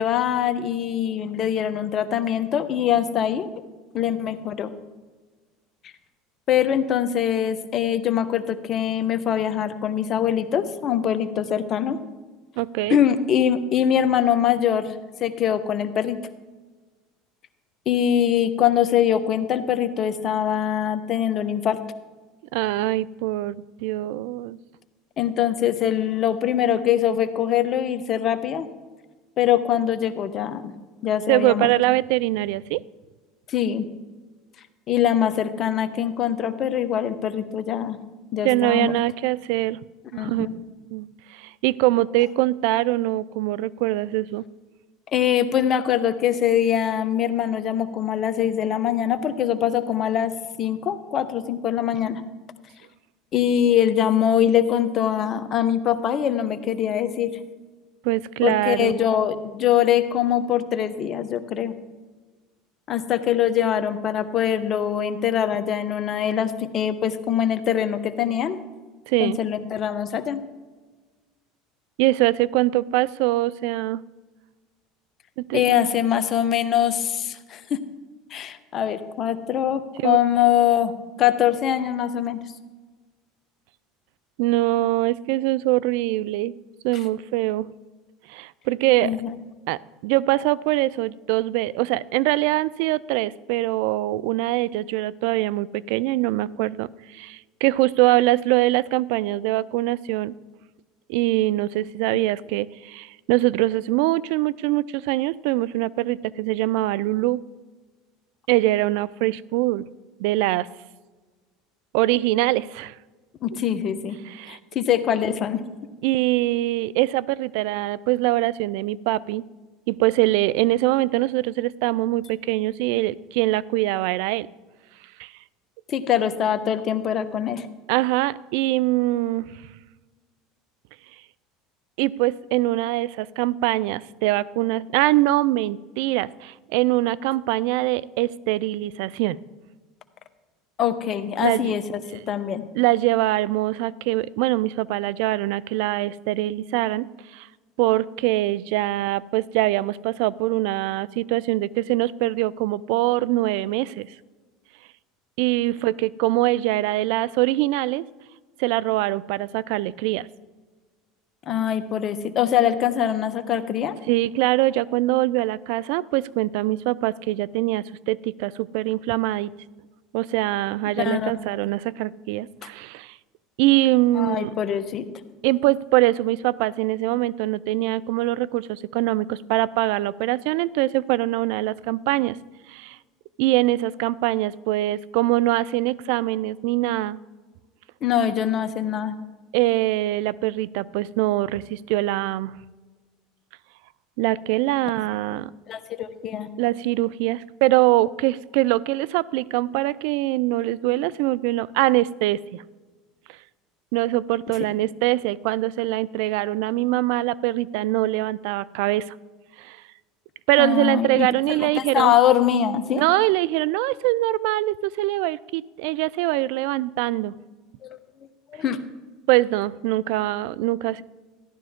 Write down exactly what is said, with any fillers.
llevar y le dieron un tratamiento y hasta ahí le mejoró. Pero entonces eh, yo me acuerdo que me fue a viajar con mis abuelitos a un pueblito cercano. Okay. Y, y mi hermano mayor se quedó con el perrito. Y cuando se dio cuenta, el perrito estaba teniendo un infarto. Ay, por Dios. Entonces él lo primero que hizo fue cogerlo e irse rápido, pero cuando llegó ya, ya se, ¿Se fue para la veterinaria, sí? Sí. Y la más cercana que encontró, pero igual el perrito ya, ya, ya no había muerto. Nada que hacer. Uh-huh. ¿Y cómo te contaron o cómo recuerdas eso? Eh, pues me acuerdo que ese día mi hermano llamó como a las seis de la mañana, porque eso pasó como a las cinco, cuatro o cinco de la mañana. Y él llamó y le contó a, a mi papá y él no me quería decir. Pues claro. Porque yo lloré como por tres días, yo creo. Hasta que lo llevaron para poderlo enterrar allá en una de las, eh, pues como en el terreno que tenían. Sí. Entonces lo enterramos allá. ¿Y eso hace cuánto pasó? O sea... Eh, hace más o menos, a ver, cuatro, como catorce años más o menos. No, es que eso es horrible, eso es muy feo. Porque uh-huh. yo he pasado por eso dos veces, o sea, en realidad han sido tres, pero una de ellas yo era todavía muy pequeña y no me acuerdo. Que justo hablas lo de las campañas de vacunación y no sé si sabías que nosotros hace muchos, muchos, muchos años tuvimos una perrita que se llamaba Lulu. Ella era una French Poodle, de las originales. Sí, sí, sí. Sí sé cuáles son. Y esa perrita era pues la oración de mi papi. Y pues él, en ese momento nosotros estábamos muy pequeños y él, quien la cuidaba era él. Sí, claro, estaba todo el tiempo era con él. Ajá, y... Y pues en una de esas campañas de vacunas, ah, no, mentiras, en una campaña de esterilización. Ok, así la, es, así también. La llevamos a que, bueno, mis papás la llevaron a que la esterilizaran porque ya, pues ya habíamos pasado por una situación de que se nos perdió como por nueve meses. Y fue que como ella era de las originales, se la robaron para sacarle crías. Ay, pobrecito. O sea, ¿le alcanzaron a sacar cría? Sí, claro, ella cuando volvió a la casa, pues cuenta a mis papás que ella tenía sus teticas súper inflamadas. O sea, a ella le Claro. alcanzaron a sacar crías. Y, Ay, pobrecito. y pues por eso mis papás en ese momento no tenían como los recursos económicos para pagar la operación, entonces se fueron a una de las campañas. Y en esas campañas, pues como no hacen exámenes ni nada, No, ellos no hacen nada. eh, la perrita pues no resistió la, la que la, La cirugía. las cirugías. Pero ¿qué es, qué es lo que les aplican para que no les duela? Se me olvidó el nombre. Anestesia. No soportó la Sí. anestesia y cuando se la entregaron a mi mamá, la perrita no levantaba cabeza. Pero se la Ay, entregaron y entonces le nunca dijeron, estaba dormida, ¿sí? no, y le dijeron, no, eso es normal, esto se le va a ir, quit- ella se va a ir levantando. Pues no, nunca, nunca, se-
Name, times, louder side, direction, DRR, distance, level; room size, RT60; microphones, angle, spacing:
voice 1, 0.0-3.5 3.9-4.7 6.5-12.0 12.9-14.9 15.2-16.2 17.9-21.8 25.2-28.7 29.4-30.7 31.0-31.7 33.5-33.9 34.9-38.0 38.3-39.0 40.2-40.5 45.1-50.3 50.6-52.2 53.3-57.3 58.4-61.7 62.9-68.6 69.2-70.4 75.5-77.8 78.3-80.9 81.2-82.4 89.0-89.4 113.4-114.2 114.5-115.6 125.9-127.7 140.8-142.6 161.5-163.9 171.0-171.3 174.1-175.0 188.0-189.1 195.7-196.5 210.6-211.3 211.6-213.0 217.8-218.0 218.5-218.8, left 10 dB, 45° left, 11 dB, 1.0 m, -23 dB
voice 2, 12.6-13.0 22.5-24.6 31.3-32.8 38.4-39.8 40.1-40.7 40.9-44.5 58.0-59.0 69.1-69.4 72.0-74.0 75.4-75.6 80.0-80.2 84.4-86.6 86.8-87.7 88.3-89.1 89.7-100.3 101.1-107.4 108.5-109.8 110.2-110.7 111.9-112.9 114.3-114.6 116.0-119.4 119.9-124.5 125.2-125.3 127.9-129.5 132.0-139.4 141.4-141.7 142.7-147.1 147.3-147.5 147.8-154.1 155.4-158.0 158.6-160.3 164.1-169.5 170.1-173.1 173.6-174.5 175.4-182.4 182.7-183.0 183.4-187.2 189.5-192.6 194.2-195.5 196.6-202.6 203.9-209.1 209.6-209.8 210.5-212.1 212.9-217.3 219.3-221.0, right 17 dB, 70° right, 21 dB, 0.4 m, -23 dB
14.5 x 11.5 x 3.6 m, 1.3 s
hypercardioid pair, 80°, 0 cm